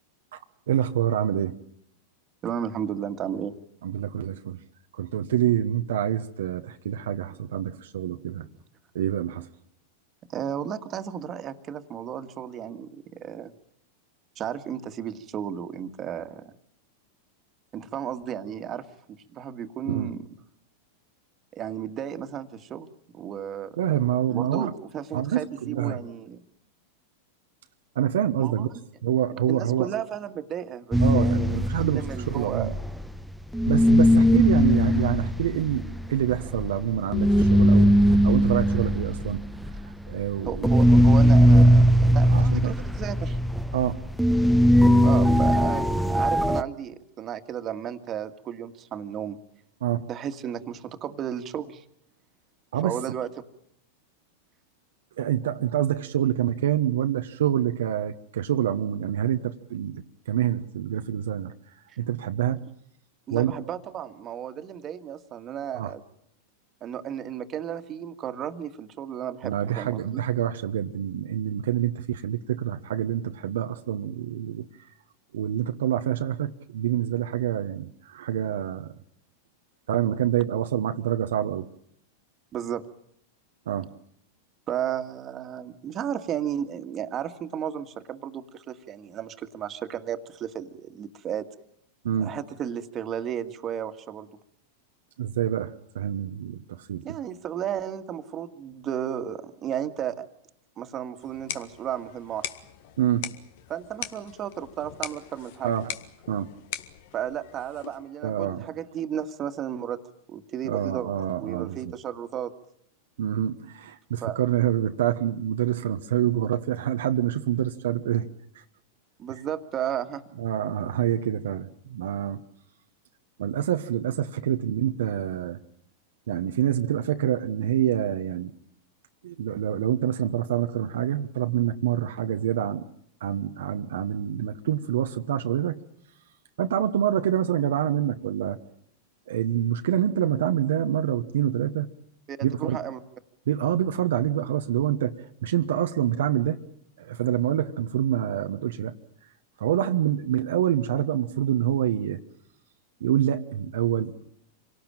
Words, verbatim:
ايه الاخبار؟ عامل ايه؟ تمام، الحمد لله. انت عامل ايه؟ الحمد لله، كله زي الفل. كنت قلت لي ان انت عايز ت- تحكي لي حاجه حصلت عندك في الشغل وكده. ايه بقى اللي حصل؟ أه والله كنت عايز اخد رايك كده في موضوع الشغل يعني. أه مش عارف امتى اسيب الشغل وامتى. انت فاهم قصدي؟ يعني عارف، مش الواحد بيكون امم يعني متضايق مثلا في الشغل و- فاهم. ما هو ما وبرضه هو وفي نفس ما الوقت الناس خايف يسيبه كلها. يعني. انا فاهم ما قصدك، هو بس هو هو الناس كلها هو فعلا متضايقه، بس اه يعني مفيش حد مبسوط في من شغله هو. عموما. بس بس احكي لي، يعني يعني يعني احكي لي ايه اللي إيه اللي بيحصل عموما عندك في الشغل، او او انت طبيعه شغلك ايه اصلا؟ اه هو و- هو, هو انا انا انت انت كده كده ديزاينر. اه اه فعارف، انا عندي اقتناع كده، لما انت كل يوم تصحى من النوم اه تحس انك مش متقبل الشغل. اه فهو ده بس الوقت. انت انت قصدك الشغل كمكان ولا الشغل ك كشغل عموما؟ يعني هل انت بت... كمهنه الجرافيك ديزاينر انت بتحبها لا، ولا؟ بحبها طبعا. ما هو ده اللي مضايقني اصلا، ان انا اه انه ان المكان اللي انا فيه مكرهني في الشغل اللي انا ما بحبه. دي فاهم حاجه دي قصدي؟ حاجه وحشه بجد، ان إن المكان اللي انت فيه يخليك تكره الحاجه اللي انت بتحبها اصلا، و... واللي انت بتطلع فيها شغفك. دي بالنسبه لي حاجه، يعني حاجه. فعلا المكان ده يبقى وصل معاك لدرجه صعبه قوي. بالظبط. اه ف مش عارف يعني. يعني عارف انت، معظم الشركات برضو بتخلف. يعني انا مشكلتي مع الشركه ان هي بتخلف ال... الاتفاقات. امم حته الاستغلاليه دي شويه وحشه برضو. ازاي بقى؟ فاهم التفصيل كده. يعني استغلال، يعني انت المفروض، يعني انت مثلا المفروض ان انت مسؤول عن مهمه واحده. امم فانت مثلا شاطر وبتعرف تعمل اكتر من اه حاجه. اه فلا، تعالى بقى اعمل لنا كل اه الحاجات دي بنفس مثلا المرتب، ويبتدي اه يبقى فيه ضغط اه اه ويبقى فيه بالظبط. تشرطات. مهم. بتفكرني بتاعت مدرس فرنساوي وجغرافيا لحد ما اشوف مدرس مش عارف ايه. فبالظبط آه. آه آه، هي كده فعلا. آه. وللاسف للاسف فكره ان انت، يعني في ناس بتبقى فاكره ان هي، يعني لو, لو لو انت مثلا بتعرف تعمل اكتر من حاجه وطلب منك مره حاجه زياده عن عن عن عن اللي مكتوب في الوصف بتاع شغلتك، فانت عملته مره كده مثلا جدعانه منك، ولا المشكله ان انت لما تعمل ده مره واثنين وثلاثه بيبقى بيعتبروه حق فرض. مكتسب. بيبقى اه بيبقى فرض عليك بقى خلاص، اللي هو انت مش انت اصلا بتعمل ده. فده لما اقول لك انت المفروض ما, ما تقولش لا. فهو الواحد من, من الاول مش عارف بقى المفروض ان هو ي- يقول لا من الاول،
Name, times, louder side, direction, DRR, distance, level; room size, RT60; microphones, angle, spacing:
voice 1, 0.7-1.5 3.8-4.6 4.9-8.5 8.9-9.5 19.9-20.1 23.8-24.7 25.1-26.0 27.9-28.7 29.0-29.9 31.0-32.7 33.7-39.4 40.1-40.7 42.3-42.7 43.7-44.0 49.8-50.1 52.7-53.0 55.2-61.5 62.0-62.6 63.3-63.5 65.7-65.9 69.4-74.7 75.3-78.9 79.9-81.7 83.7-83.9 92.0-92.3 95.2-97.2 103.0-103.3 105.6-105.9 106.3-106.5 108.2-108.7 110.6-111.9 113.2-118.3 118.5-118.6 120.4-122.4 123.4-125.6 126.3-128.5 129.2-132.9 133.2-135.8 136.6-138.6 139.3-141.9 142.4-142.8 143.5-146.6 147.0-148.9 149.6-152.2 153.0-154.3, right 11 dB, 75° right, 7 dB, 1.1 m, -26 dB
voice 2, 2.4-3.5 10.3-13.5 14.4-16.5 17.7-20.3 21.5-22.9 23.1-23.8 24.3-26.4 28.4-28.7 29.5-32.8 40.5-43.4 45.0-49.4 50.1-51.8 52.8-53.3 63.3-66.0 66.8-70.2 82.5-82.8 84.7-91.4 92.2-94.3 97.0-100.3 100.8-102.5 103.7-105.7 107.1-110.0 110.3-111.1 111.4-112.5 114.2-114.4 119.2-120.2 142.3-143.0, right 9 dB, 35° right, 9 dB, 1.8 m, -33 dB
sound 1, 30.9-33.3 33.5-46.6, equal, ahead, 1.0 m, -20 dB
sound 2, 101.2-108.1, left 11 dB, 65° left, 1.6 m, -40 dB
26.0 x 18.5 x 8.9 m, 0.73 s
hypercardioid pair, 115°, 0 cm